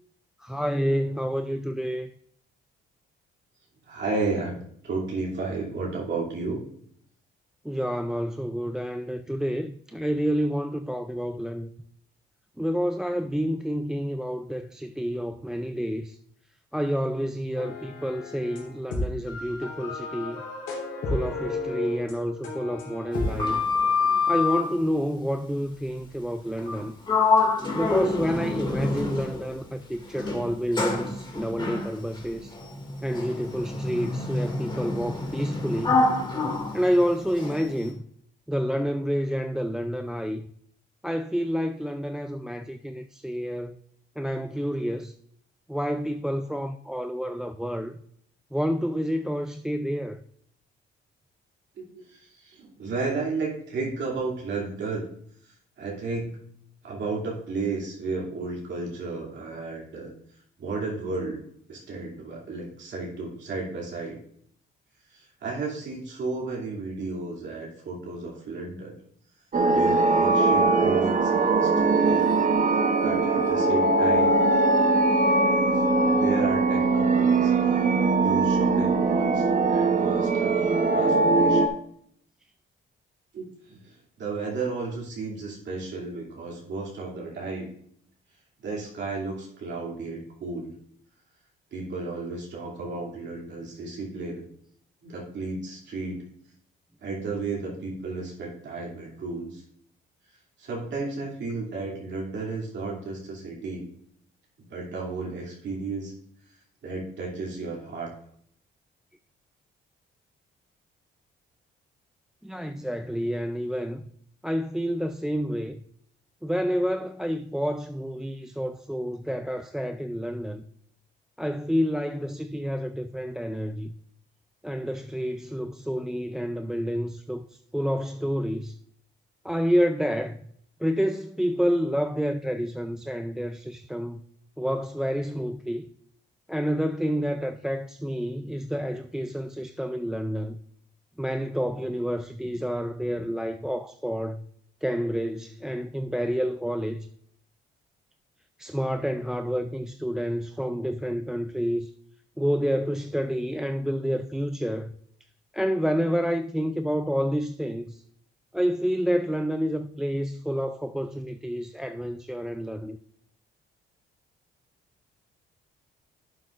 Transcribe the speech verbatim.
Hi, how are you today? Hi, I'm totally fine. What about you? Yeah, I'm also good. And uh, today I really want to talk about London because I have been thinking about that city of many days. I always hear people saying London is a beautiful city, full of history and also full of modern life. I want to know what do you think about London? Because when I imagine London, I picture tall buildings, double-decker buses, and beautiful streets where people walk peacefully. And I also imagine the London Bridge and the London Eye. I feel like London has a magic in its air, and I'm curious why people from all over the world want to visit or stay there. When I like think about London, I think about a place where old culture and uh, modern world stand by- like side to side by side. I have seen so many videos and photos of London where ancient buildings are still there, but at the same time, there are tech companies, huge shopping malls, and fast tra- transportation. The weather also seems special because most of the time the sky looks cloudy and cool. People always talk about London's discipline, the clean street, and the way the people respect time and rules. Sometimes I feel that London is not just a city, but a whole experience that touches your heart. Yeah, exactly. And even I feel the same way whenever I watch movies or shows that are set in London. I feel like the city has a different energy, and the streets look so neat, and the buildings look full of stories. I hear that British people love their traditions and their system works very smoothly. Another thing that attracts me is the education system in London. Many top universities are there, like Oxford, Cambridge, and Imperial College. Smart and hardworking students from different countries go there to study and build their future. And whenever I think about all these things, I feel that London is a place full of opportunities, adventure, and learning.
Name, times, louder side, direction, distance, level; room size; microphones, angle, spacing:
voice 1, 0.4-2.1 7.6-11.7 12.6-16.2 16.7-20.4 21.1-23.6 24.3-26.9 27.7-32.5 33.0-36.0 36.7-38.0 38.5-40.4 41.0-43.8 44.2-45.1 45.7-48.0 48.5-50.2 112.4-114.0 114.4-115.8 116.4-120.6 121.4-123.9 124.6-127.4 127.7-128.8 129.4-130.4 130.8-134.2 134.6-135.8 136.5-140.6 141.2-144.4 144.8-147.1 148.6-151.9 152.4-154.9 155.5-158.0 158.5-163.0, equal, 5° right, 0.4 m, -29 dB
voice 2, 3.9-4.6 4.8-6.6 51.8-55.1 55.8-56.4 56.8-60.1 60.6-61.4 61.7-64.2 65.1-69.0 69.7-72.4 73.0-74.3 75.7-75.8 76.1-77.5 78.2-81.7 83.3-87.7 88.6-90.7 91.7-94.4 95.0-96.2 97.0-99.6 100.6-103.9 104.7-106.1 106.8-108.1, right 3 dB, 65° right, 2.8 m, -33 dB
sound 1, 17.5-23.6, left 2 dB, 75° left, 3.2 m, -33 dB
Sliding door, 23.1-24.7 26.6-26.8 27.1-29.5 30.1-37.6, left 3 dB, 25° left, 2.3 m, -26 dB
sound 2, 69.5-81.7, right 3 dB, 40° right, 1.0 m, -21 dB
11.5 x 7.6 x 2.5 m
cardioid pair, 90°, 20 cm